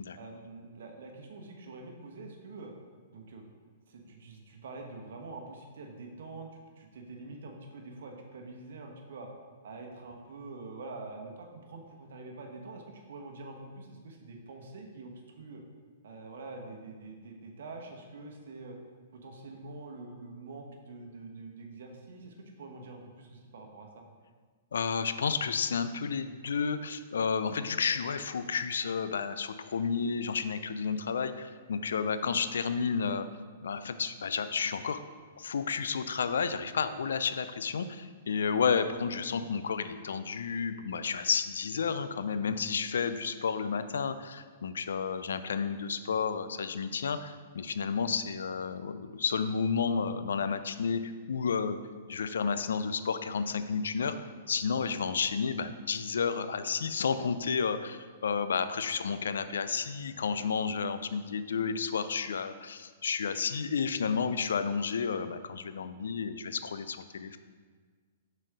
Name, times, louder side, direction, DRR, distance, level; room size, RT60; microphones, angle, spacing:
voice 1, 0.1-2.7 3.1-3.4 3.9-9.3 9.6-15.6 16.0-18.8 19.1-24.0, right 3 dB, 70° right, 2 dB, 1.1 m, -45 dB
voice 2, 24.7-33.3 33.6-35.0 35.4-51.8 52.1-54.1 54.5-67.4, left 6 dB, 80° left, 11 dB, 0.4 m, -31 dB
6.3 x 4.3 x 4.9 m, 1.5 s
hypercardioid pair, 125°, 0 cm